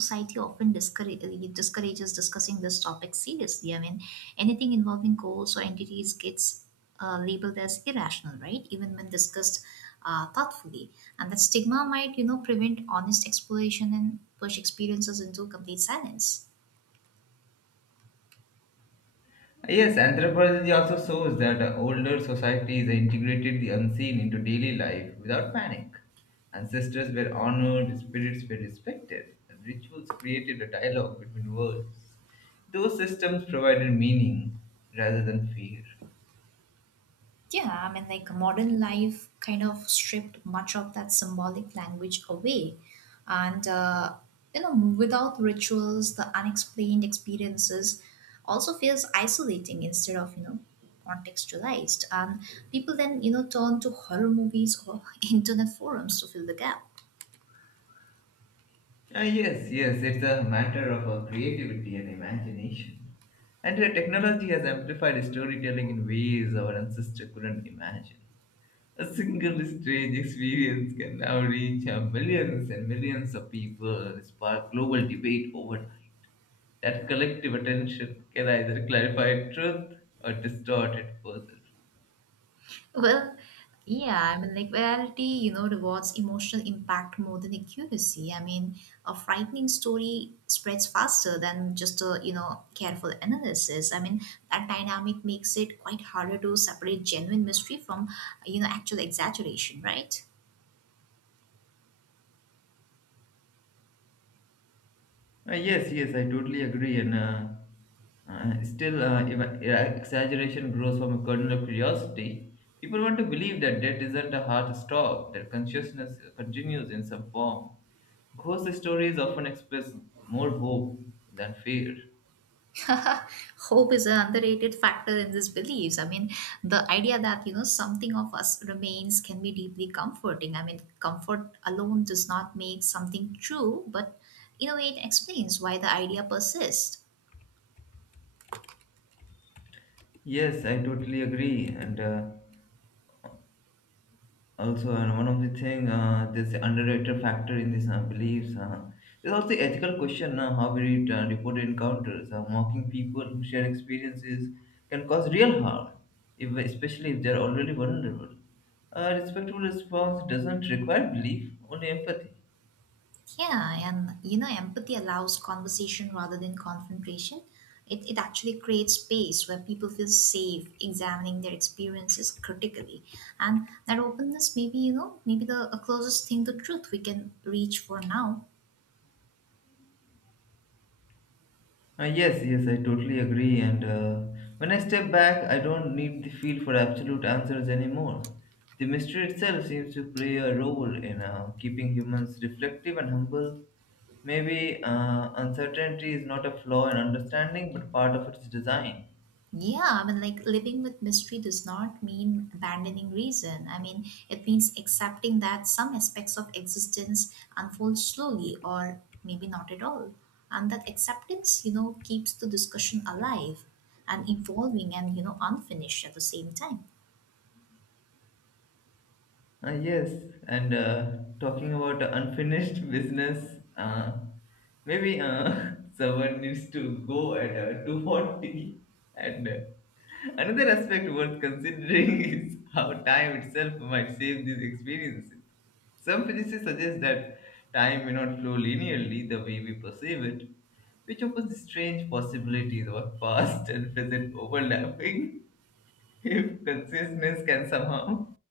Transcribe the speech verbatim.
society often discourage, discourages discussing this topic seriously. I mean, anything involving goals or entities gets uh, labeled as irrational, right? Even when discussed uh, thoughtfully, and that stigma might, you know, prevent honest exploration and push experiences into complete silence. Yes, anthropology also shows that uh, older societies integrated the unseen into daily life without panic. Ancestors were honored, spirits were respected, and rituals created a dialogue between worlds. Those systems provided meaning rather than fear. Yeah, I mean, like modern life kind of stripped much of that symbolic language away. And, uh, you know, without rituals, the unexplained experiences also feels isolating instead of, you know, contextualized. And people then, you know, turn to horror movies or internet forums to fill the gap. Ah, yes, yes, it's a matter of uh, creativity and imagination. And uh, technology has amplified storytelling in ways our ancestors couldn't imagine. A single strange experience can now reach uh, millions and millions of people and spark global debate overnight. That collective attention can either clarify truth or distort it further. Well, yeah, I mean, like reality, you know, rewards emotional impact more than accuracy. I mean, a frightening story spreads faster than just a, you know, careful analysis. I mean, that dynamic makes it quite harder to separate genuine mystery from, you know, actual exaggeration, right? Uh, yes, yes, I totally agree. And uh, uh, still, uh, if uh, exaggeration grows from a kernel of curiosity, people want to believe that death isn't a hard stop, that consciousness continues in some form. Ghost stories often express more hope than fear. Hope is an underrated factor in these beliefs. I mean, the idea that, you know, something of us remains can be deeply comforting. I mean, comfort alone does not make something true, but in a way, it explains why the idea persists. Yes, I totally agree. And uh, also, and one of the thing, uh, this underrated factor in these uh, beliefs. Uh, there's also the ethical question uh, how we read uh, reported encounters. Uh, mocking people who share experiences can cause real harm, if, especially if they're already vulnerable. A respectful response doesn't require belief, only empathy. Yeah, and you know, empathy allows conversation rather than confrontation. It, it actually creates space where people feel safe examining their experiences critically. And that openness, maybe, you know, maybe the uh, closest thing to truth we can reach for now. Uh, yes, yes, I totally agree. And uh, when I step back, I don't need the feel for absolute answers anymore. The mystery itself seems to play a role in uh, keeping humans reflective and humble. Maybe uh, uncertainty is not a flaw in understanding, but part of its design. Yeah, I mean, like living with mystery does not mean abandoning reason. I mean, it means accepting that some aspects of existence unfold slowly or maybe not at all. And that acceptance, you know, keeps the discussion alive and evolving and, you know, unfinished at the same time. Uh, yes, and uh, talking about unfinished business, uh, maybe uh, someone needs to go at uh, two forty. And uh, another aspect worth considering is how time itself might save these experiences. Some physicists suggest that time may not flow linearly the way we perceive it, which opens strange possibilities of past and present overlapping. If consciousness can somehow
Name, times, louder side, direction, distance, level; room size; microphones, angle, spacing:
voice 1, 0.0-6.5 7.0-16.4 30.1-30.2 36.0-36.1 37.5-43.0 43.3-44.2 44.5-50.6 51.1-56.8 82.7-100.2 122.7-137.0 138.5-138.6 163.3-167.4 167.9-178.5 194.1-194.2 199.5-210.1 210.5-213.6 214.1-216.9, right 8 dB, 90° right, 0.5 m, -29 dB
voice 2, 19.4-26.0 26.5-31.9 32.7-34.6 34.9-35.9 57.5-57.6 59.1-63.1 63.6-68.1 69.0-76.0 76.8-81.6 105.5-107.6 108.3-112.5 112.8-117.8 118.3-122.1 140.3-142.5 143.2-143.4 144.6-154.6 154.9-156.0 156.4-158.4 158.9-162.3 182.0-188.4 188.8-193.7 194.2-199.0 219.6-224.3 224.9-228.8 229.1-229.7 230.1-235.4 236.1-240.5 241.1-245.4 246.2-248.4, left 3 dB, 35° left, 0.3 m, -28 dB
10.5 x 4.1 x 3.2 m
head